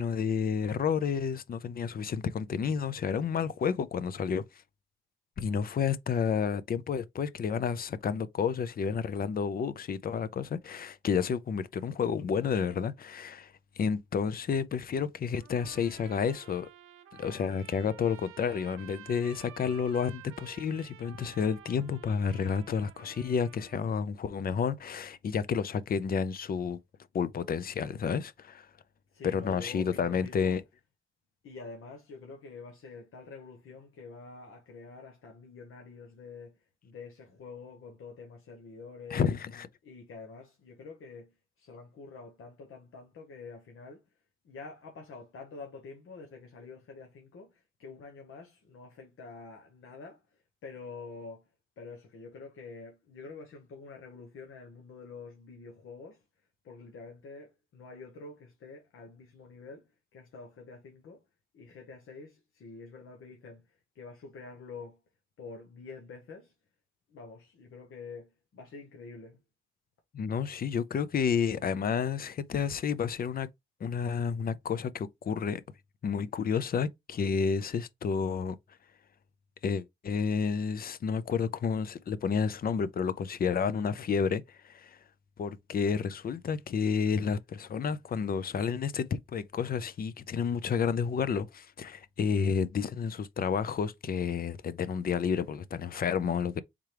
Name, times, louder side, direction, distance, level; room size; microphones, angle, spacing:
voice 1, 0.0-4.4 5.4-16.7 17.1-26.8 27.1-28.7 29.3-30.6 39.1-39.7 70.1-73.5 73.8-75.6 76.0-78.6 79.6-85.0 85.4-96.6, left 6 dB, 45° left, 0.5 m, -30 dB
Trumpet, 15.3-23.9, right 10 dB, 85° right, 0.6 m, -52 dB
voice 2, 29.1-30.6 31.4-39.3 39.8-44.0 44.4-61.2 61.5-65.0 65.4-66.5 67.1-69.4, left 4 dB, 90° left, 1.1 m, -47 dB
4.4 x 3.7 x 3.3 m
wide cardioid pair, 135°, 21 cm